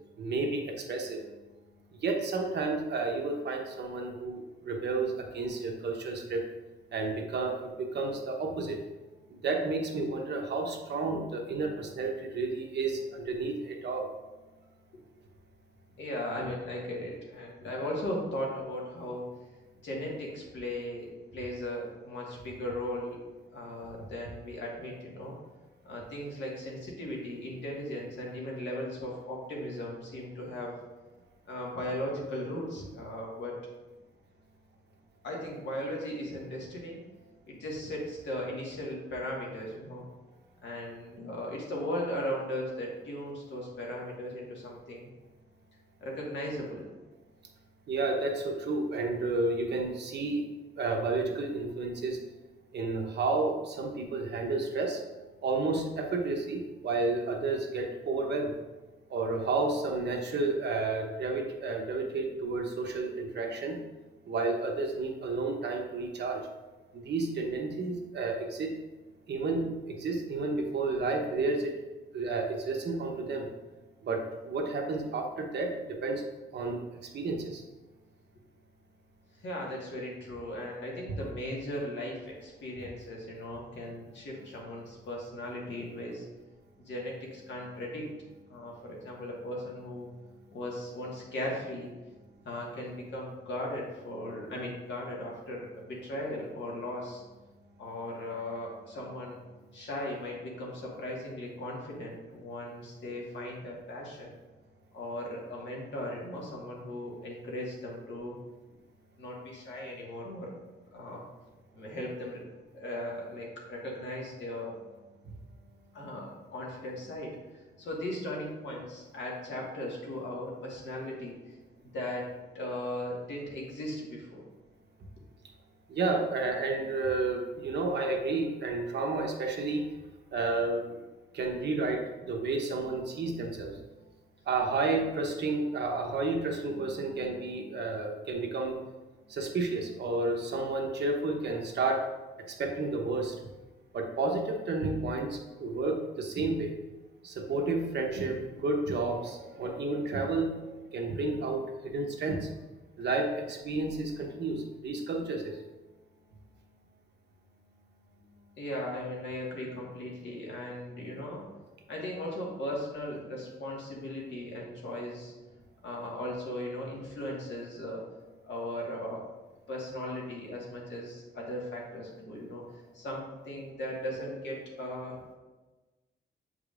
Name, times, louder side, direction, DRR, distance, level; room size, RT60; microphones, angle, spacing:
voice 1, 0.2-1.2 2.0-6.4 6.9-8.8 9.4-14.1 47.9-50.4 50.8-52.2 52.7-55.0 55.4-58.5 59.1-63.8 64.3-66.4 66.9-68.7 69.3-71.7 72.1-73.5 74.0-76.2 76.5-76.8 77.1-77.6 125.9-129.8 130.3-130.8 131.3-133.7 134.5-138.7 139.3-142.0 142.5-143.3 143.9-146.7 147.2-152.5 153.0-155.5, right 3 dB, 60° right, 2 dB, 0.9 m, -31 dB
voice 2, 16.0-19.3 19.8-23.2 23.5-25.3 25.8-30.7 31.5-33.6 35.2-37.0 37.5-40.0 40.6-45.1 46.0-46.9 79.4-86.2 86.8-88.1 88.5-90.1 90.5-91.9 92.5-97.2 97.8-99.4 99.7-104.3 104.9-108.4 109.2-110.5 110.9-111.3 111.7-112.4 112.7-114.7 115.9-117.4 117.8-121.4 121.8-122.3 122.5-124.4 158.6-161.5 161.9-165.3 165.8-168.0 168.4-169.2 169.7-172.6 172.9-175.2, left 1 dB, 70° left, -3 dB, 1.6 m, -37 dB
7.6 x 4.9 x 2.5 m, 1.2 s
wide cardioid pair, 175°, 20 cm